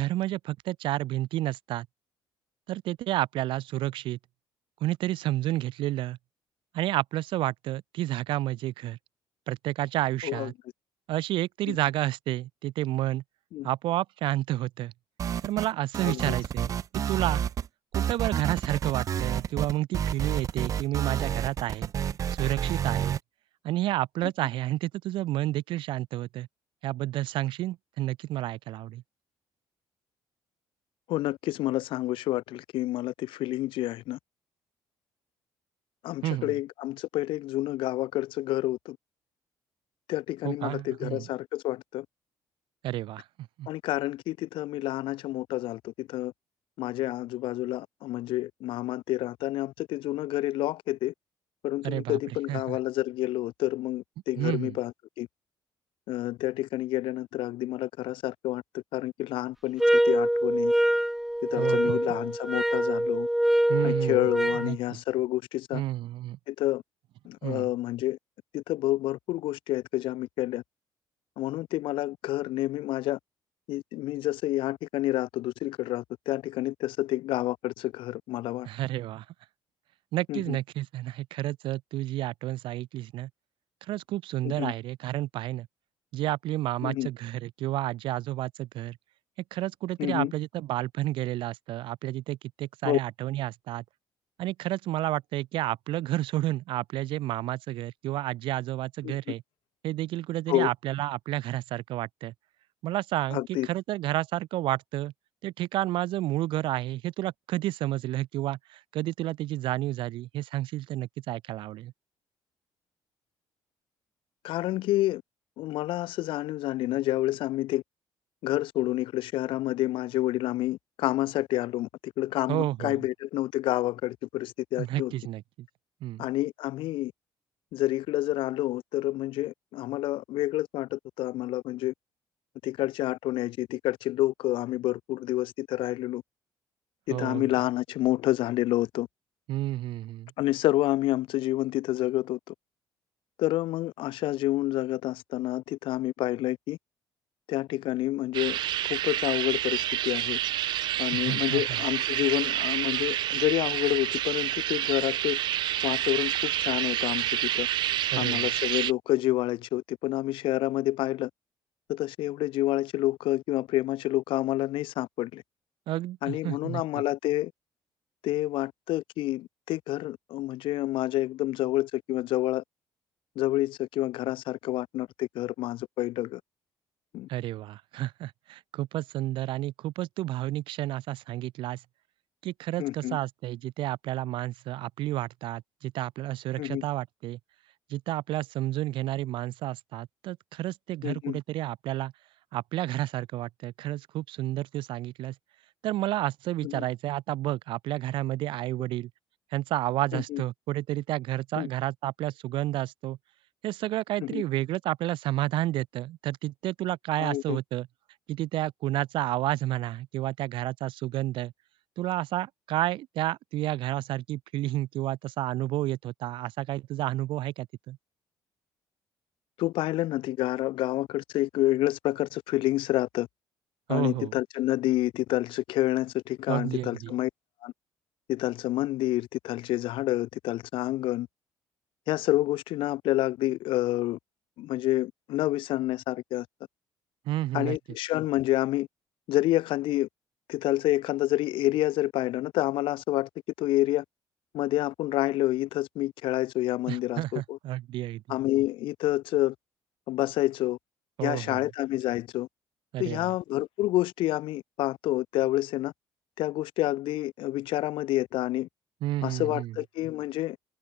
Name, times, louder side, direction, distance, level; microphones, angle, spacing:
voice 1, 0.0-1.9 2.7-4.2 4.8-6.2 6.7-9.0 9.5-10.5 11.1-13.2 13.6-14.9 15.4-16.7 17.1-17.4 17.9-21.9 22.4-23.2 23.6-26.5 26.8-29.0 36.2-36.5 40.4-41.3 42.8-43.3 43.6-43.7 51.8-52.2 52.5-52.8 54.4-54.8 61.6-62.0 63.7-64.8 65.7-66.4 67.4-67.7 78.7-79.3 80.1-83.3 83.8-85.7 86.1-89.0 89.5-93.8 94.4-99.4 99.8-102.3 102.8-105.1 105.4-111.9 122.5-123.0 124.8-125.7 126.0-126.3 137.1-137.4 139.5-140.3 151.1-151.8 158.1-158.5 165.9-166.8 177.3-181.8 182.4-187.4 187.9-192.1 192.5-195.4 195.8-199.1 199.5-203.2 203.6-207.9 208.3-211.5 212.0-218.0 223.9-224.3 226.5-227.2 237.3-237.8 246.9-248.4 251.2-251.6 252.9-253.3 259.0-259.8, right 15 dB, 80° right, 3.5 m, -30 dB
sound 1, 15.2-15.7 15.9-17.7 17.9-23.2, right 9 dB, 40° right, 1.2 m, -29 dB
voice 2, 16.0-16.3 31.1-34.2 36.0-39.0 40.1-42.1 43.7-46.3 46.8-51.1 51.6-55.3 56.1-60.7 61.5-63.3 63.8-65.8 66.5-66.8 67.2-68.2 68.5-70.6 71.4-73.2 73.7-78.7 80.3-80.6 84.4-84.7 86.8-87.1 90.0-90.3 92.8-93.0 99.0-99.2 100.5-100.7 103.3-103.7 114.4-115.2 115.6-117.8 118.4-125.1 126.2-127.1 127.7-131.9 132.6-136.2 137.1-139.1 140.4-142.5 143.4-146.8 147.5-148.6 148.9-150.4 151.0-155.4 155.8-157.7 158.2-161.3 161.9-165.4 166.2-167.5 168.2-172.6 173.4-176.4 177.1-177.3 182.8-183.2 186.6-186.8 191.0-191.4 196.6-196.8 200.1-200.4 201.6-201.7 204.2-204.4 207.2-207.6 219.6-223.3 223.9-227.3 227.6-227.7 228.3-231.3 232.1-234.2 234.6-236.5 237.5-238.9 239.3-240.1 240.5-243.3 243.6-244.0 244.5-247.6 248.3-249.5 250.1-250.8 251.2-252.5 253.0-255.9 256.4-258.7 259.2-260.6, left 16 dB, 90° left, 4.4 m, -28 dB
sound 2, 59.8-64.7, equal, ahead, 5.4 m, -24 dB
sound 3, 148.3-158.9, right 13 dB, 60° right, 1.5 m, -28 dB
cardioid pair, 165°, 8 cm